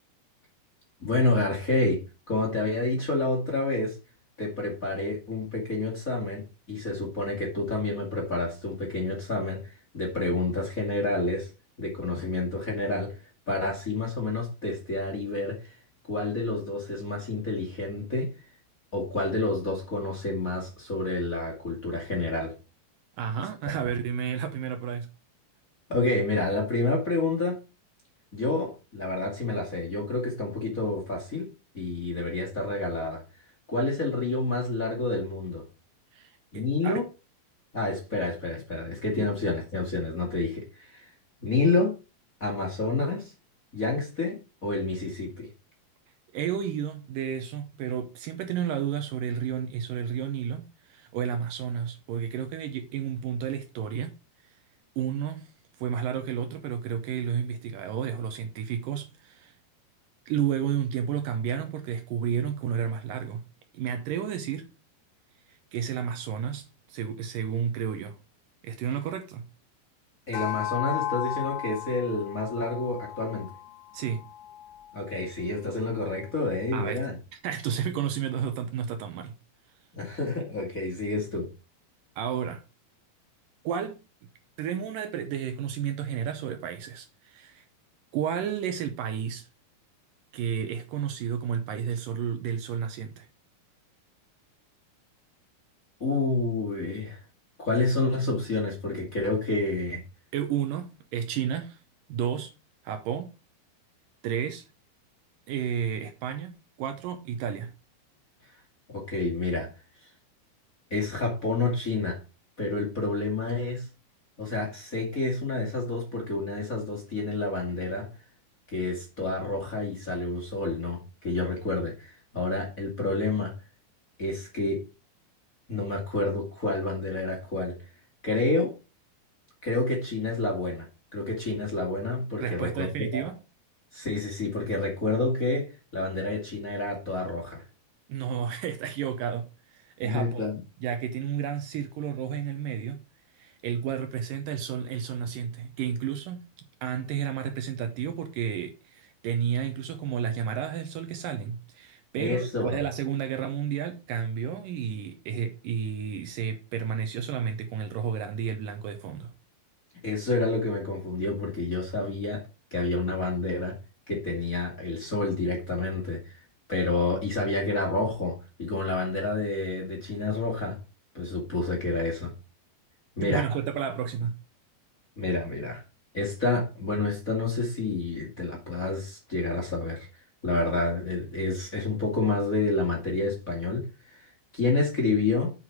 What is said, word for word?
Bueno, Argey, como te había dicho la otra vez, te preparé un pequeño examen y se supone que tú también me preparaste un pequeño examen de preguntas generales, de conocimiento general, para así más o menos testear y ver cuál de los dos es más inteligente o cuál de los dos conoce más sobre la cultura general. Ajá, a ver, dime la primera por ahí. Ok, mira, la primera pregunta, yo la verdad sí me la sé. Yo creo que está un poquito fácil y debería estar regalada. ¿Cuál es el río más largo del mundo? Eh, Ay, ¿Nilo? Ah, espera, espera, espera. Es que tiene opciones, tiene opciones, no te dije. ¿Nilo, Amazonas, Yangtze o el Mississippi? he oído de eso, pero siempre he tenido la duda sobre el río, eh, sobre el río Nilo o el Amazonas, porque creo que de- en un punto de la historia uno fue más largo que el otro, pero creo que los investigadores o los científicos luego de un tiempo lo cambiaron porque descubrieron que uno era más largo. Y me atrevo a decir que es el Amazonas, segu- según creo yo. ¿Estoy en lo correcto? El Amazonas estás diciendo que es el más largo actualmente. Sí. Ok, sí, estás en lo correcto, eh, A ver, mira. entonces mi conocimiento no está, no está tan mal. Ok, sigues tú. Ahora, ¿cuál? Tenemos una de, pre- de conocimiento general sobre países. ¿Cuál es el país que es conocido como el país del sol, del sol naciente? Uy, ¿cuáles son las opciones? Porque creo que... Eh, Uno es China, dos, Japón, tres, eh, España, cuatro, Italia. Ok, mira, es Japón o China, pero el problema es, o sea, sé que es una de esas dos porque una de esas dos tiene la bandera que es toda roja y sale un sol, ¿no? Que yo recuerde. Ahora, el problema es que no me acuerdo cuál bandera era cuál. Creo, creo que China es la buena. Creo que China es la buena porque Respuesta recuerdo. definitiva. Sí, sí, sí, porque recuerdo que la bandera de China era toda roja. No, está equivocado. Es Neta. Japón, ya que tiene un gran círculo rojo en el medio, el cual representa el sol, el sol naciente, que incluso antes era más representativo porque tenía incluso como las llamaradas del sol que salen, pero después de la Eso. Segunda Guerra Mundial cambió y, eh, y se permaneció solamente con el rojo grande y el blanco de fondo. Eso era lo que me confundió porque yo sabía que había una bandera que tenía el sol directamente, pero y sabía que era rojo y como la bandera de, de China es roja, pues supuse que era eso. Bueno, Mira, suerte para la próxima. mira, mira. Esta, bueno, esta no sé si te la puedas llegar a saber. La verdad, e- es, es un poco más de la materia de español. ¿Quién escribió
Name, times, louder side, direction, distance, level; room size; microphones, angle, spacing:
voice 1, 1.0-4.0 4.4-11.5 11.8-13.1 13.5-15.7 16.1-18.3 18.9-22.6 25.9-27.6 28.3-31.5 31.7-33.2 33.7-35.6 36.5-37.0 37.7-41.1 41.4-42.0 42.4-43.3 43.7-45.5 70.3-73.5 74.9-77.2 79.9-81.5 96.0-97.2 97.6-100.0 108.9-109.7 110.9-112.2 112.6-113.9 114.4-118.1 118.7-123.5 124.2-124.8 125.7-127.8 128.2-128.7 129.6-130.9 131.1-133.3 133.9-137.6 140.0-140.6 152.2-152.8 160.0-162.4 162.7-163.8 164.1-166.2 166.7-170.8 171.1-172.3 173.2-173.4 175.2-175.8 176.1-180.1 180.4-185.5, left 3 dB, 25° left, 2.1 m, -29 dB
voice 2, 23.2-25.1 36.1-36.9 39.2-39.3 46.3-54.2 55.0-55.5 55.8-59.5 60.3-63.4 63.7-64.7 65.5-68.2 68.6-69.5 73.9-74.2 76.7-77.0 77.3-79.4 82.2-82.6 83.6-84.0 84.6-87.7 88.1-89.5 90.3-93.3 100.3-101.8 102.1-102.5 102.8-103.3 104.2-104.7 105.5-107.7 132.4-133.4 138.1-140.4 140.8-143.1 143.3-146.5 146.8-159.3 173.2-174.4, right 8 dB, 75° right, 2.2 m, -31 dB
sound 1, 70.3-74.9, left 13 dB, 75° left, 2.8 m, -35 dB
8.5 x 5.8 x 4.6 m
omnidirectional pair, 4.3 m